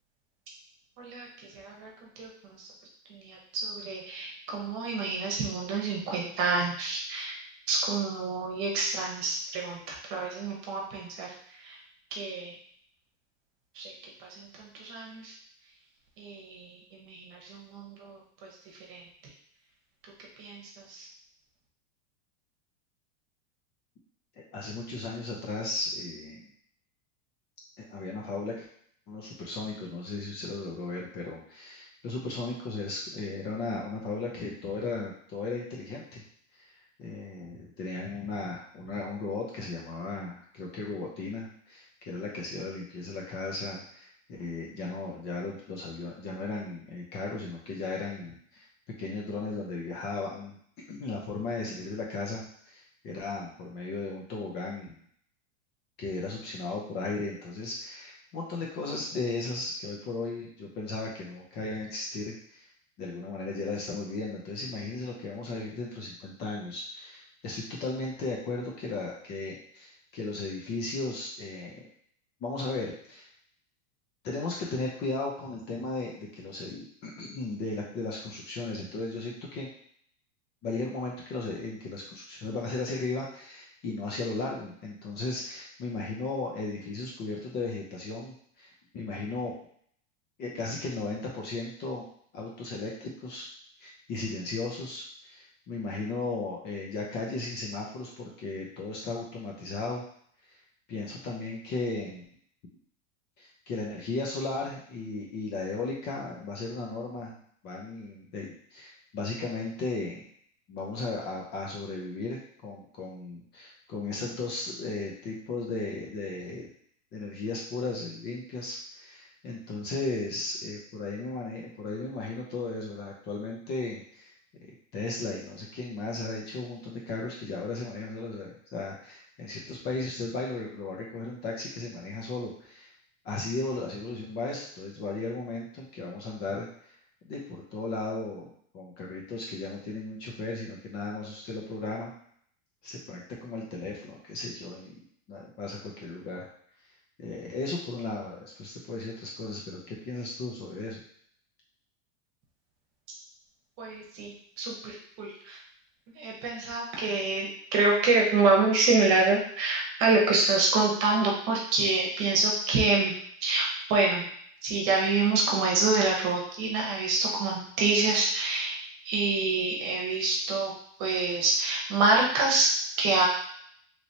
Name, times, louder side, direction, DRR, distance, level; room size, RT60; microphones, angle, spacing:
voice 1, 1.0-1.3 1.5-1.9 2.2-2.5 3.1-7.3 7.7-11.3 11.7-11.8 12.1-12.5 13.8-13.9 14.4-15.3 16.2-18.5 18.9-19.0 20.4-20.6 20.9-21.0 153.8-155.6 156.2-163.1 163.4-164.3 164.6-168.8 169.0-170.7 171.0-172.7 173.0-173.3, right 3 dB, 45° right, -1 dB, 1.0 m, -27 dB
voice 2, 24.4-26.5 27.8-28.7 29.1-36.2 36.6-36.7 37.0-48.7 49.0-50.5 50.9-55.0 56.0-62.6 63.0-71.9 72.4-73.3 74.2-79.7 80.6-89.5 90.4-92.1 92.3-93.5 93.8-100.0 100.9-102.2 103.4-110.2 110.7-116.7 117.1-124.3 124.9-132.9 133.2-136.7 137.2-142.1 142.8-144.9 145.3-146.5 147.2-151.0, left 3 dB, 30° left, -2 dB, 0.6 m, -36 dB
3.0 x 3.0 x 2.7 m, 0.62 s
supercardioid pair, 145°, 36 cm